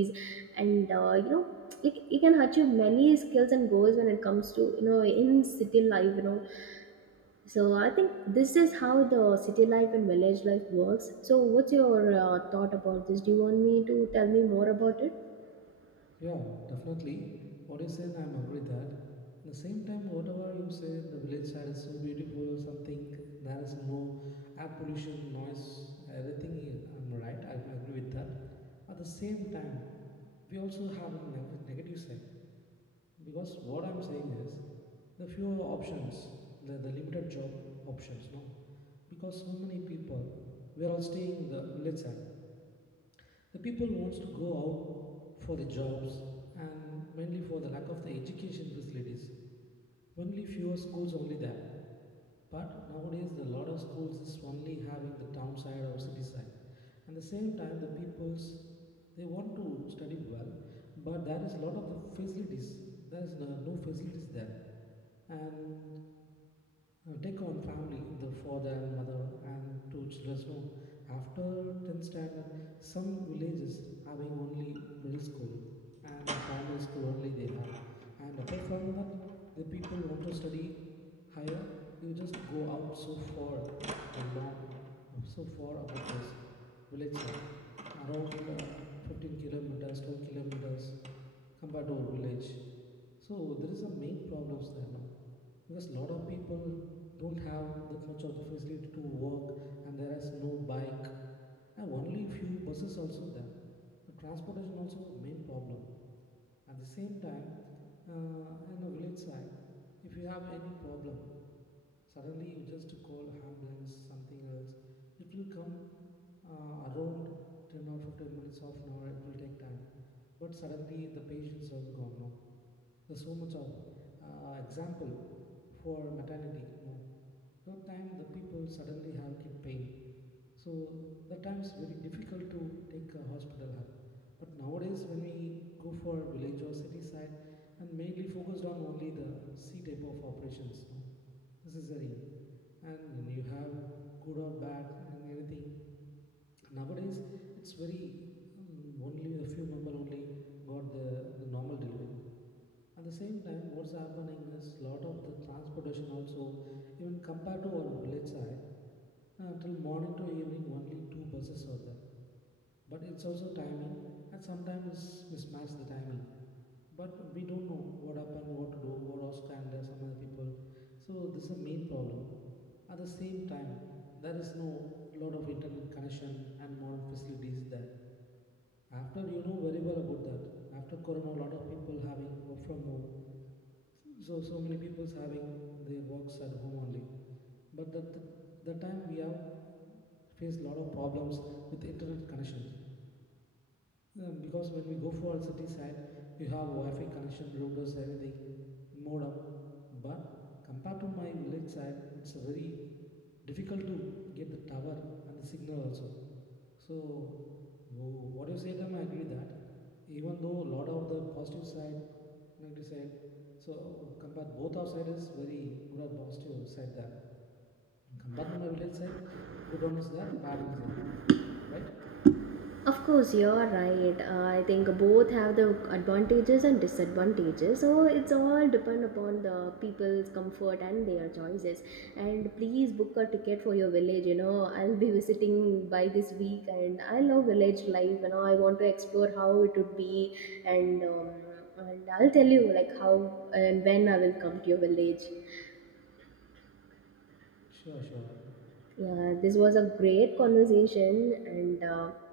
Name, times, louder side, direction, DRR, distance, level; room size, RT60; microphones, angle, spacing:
voice 1, 0.0-1.5 1.8-6.8 7.5-15.1 219.6-219.7 221.0-221.8 222.2-245.7 249.0-252.1, right 7 dB, 45° right, 12 dB, 0.4 m, -27 dB
voice 2, 16.2-17.3 17.7-18.9 19.4-28.3 28.9-29.8 30.5-32.2 33.2-34.6 35.2-36.3 36.6-37.5 37.9-38.5 39.1-40.3 40.7-42.2 43.2-44.8 45.4-46.2 46.5-49.3 50.2-51.6 52.5-56.5 56.7-58.6 59.2-64.5 65.3-65.9 67.0-75.6 76.0-79.1 79.6-80.7 81.3-81.7 82.0-83.7 84.1-84.7 85.1-86.3 86.9-87.4 87.9-90.9 91.6-92.6 93.3-95.1 95.7-96.8 97.2-101.2 101.8-103.5 104.2-105.9 106.7-107.5 108.1-109.5 110.0-111.3 112.1-114.6 115.2-115.9 116.4-117.4 117.7-119.8 120.4-122.3 123.1-123.8 124.2-125.2 125.7-127.0 127.7-129.9 130.6-133.8 134.4-137.3 137.8-141.1 141.6-142.3 142.8-143.8 144.2-145.7 146.6-147.2 147.6-148.2 148.6-150.3 150.6-152.2 153.0-158.6 159.4-162.0 162.9-164.0 164.3-166.3 166.9-170.5 171.1-172.3 172.9-173.8 174.2-177.9 178.9-180.4 180.7-183.1 184.0-187.1 187.7-188.3 188.6-189.4 189.9-190.0 190.4-191.4 191.7-192.7 194.1-196.0 196.4-198.5 198.9-199.5 199.9-200.2 200.7-202.8 203.4-206.1 206.9-207.4 207.9-209.5 210.1-212.2 212.6-213.1 213.7-217.2 218.1-221.0 221.7-221.9 247.7-248.4, equal, 30° left, 1 dB, 2.5 m, -41 dB
sound 1, 74.5-75.2 75.5-75.6 75.9-76.8 77.5-78.8 79.1-80.8 81.5-81.9 82.2-82.7 83.3-84.9 85.2-85.6 85.9-86.5 87.1-89.0 89.9-90.0 90.4-90.8 91.0-91.3 91.7-91.9, right 2 dB, 20° right, 1.2 m, -48 dB
21.0 x 16.5 x 4.0 m, 2.4 s
cardioid pair, 60°, 31 cm